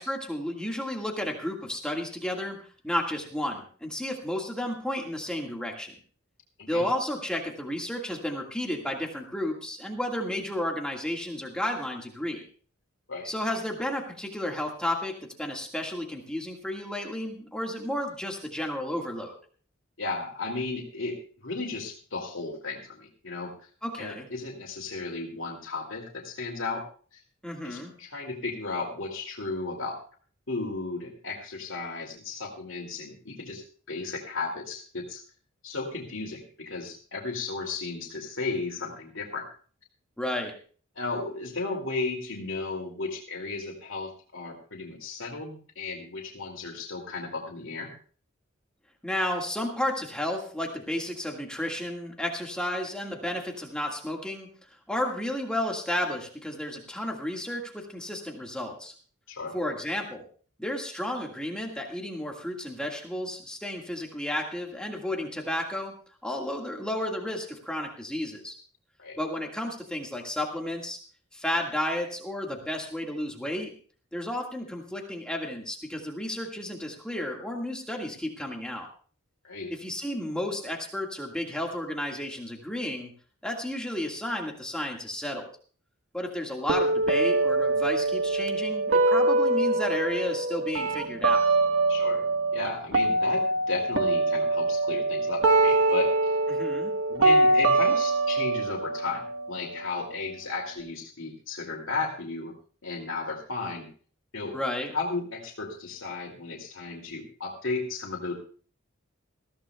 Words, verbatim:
Experts will usually look at a group of studies together, not just one, and see if most of them point in the same direction. They'll also check if the research has been repeated by different groups and whether major organizations or guidelines agree. Right. So has there been a particular health topic that's been especially confusing for you lately, or is it more just the general overload? Yeah, I mean, it really just the whole thing for me, you know? Okay. There isn't necessarily one topic that stands out. Mm-hmm. Just trying to figure out what's true about food and exercise and supplements and even just basic habits. It's so confusing because every source seems to say something different. Right. Now, is there a way to know which areas of health are pretty much settled and which ones are still kind of up in the air? Now, some parts of health, like the basics of nutrition, exercise, and the benefits of not smoking, are really well established because there's a ton of research with consistent results. Sure. For example, there's strong agreement that eating more fruits and vegetables, staying physically active, and avoiding tobacco all lower the risk of chronic diseases. Right. But when it comes to things like supplements, fad diets, or the best way to lose weight, there's often conflicting evidence because the research isn't as clear or new studies keep coming out. Right. If you see most experts or big health organizations agreeing, that's usually a sign that the science is settled. But if there's a lot of debate or advice keeps changing, it probably means that area is still being figured out. Sure. Yeah, I mean, that definitely kind of helps clear things up for me. But mm-hmm. when advice changes over time, like how eggs actually used to be considered bad for you and now they're fine, you know, right. how do experts decide when it's time to update some of those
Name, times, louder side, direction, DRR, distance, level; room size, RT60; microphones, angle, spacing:
voice 1, 0.0-5.9 6.7-12.4 13.2-19.4 23.8-24.3 27.4-27.9 40.2-40.5 49.0-54.5 54.9-58.9 59.5-60.2 60.6-66.0 66.2-68.5 69.2-71.0 71.3-73.7 74.1-78.9 79.7-83.1 83.4-85.5 86.1-91.5 96.5-96.9 104.5-104.9, left 1 dB, 5° left, 0 dB, 1.7 m, -32 dB
voice 2, 20.0-21.2 21.4-23.5 24.0-26.8 27.1-27.2 27.6-30.0 30.5-33.6 33.9-35.2 35.6-39.5 41.0-47.9 59.3-59.5 69.0-69.2 79.4-79.7 91.9-92.2 92.5-96.1 97.1-102.5 102.8-103.9 104.3-104.6 104.9-108.3, left 3 dB, 70° left, 0 dB, 2.5 m, -34 dB
sound 1, 86.7-92.7 92.9-100.7, right 2 dB, 70° right, 1.2 m, -24 dB
20.5 x 15.0 x 2.3 m, 0.43 s
head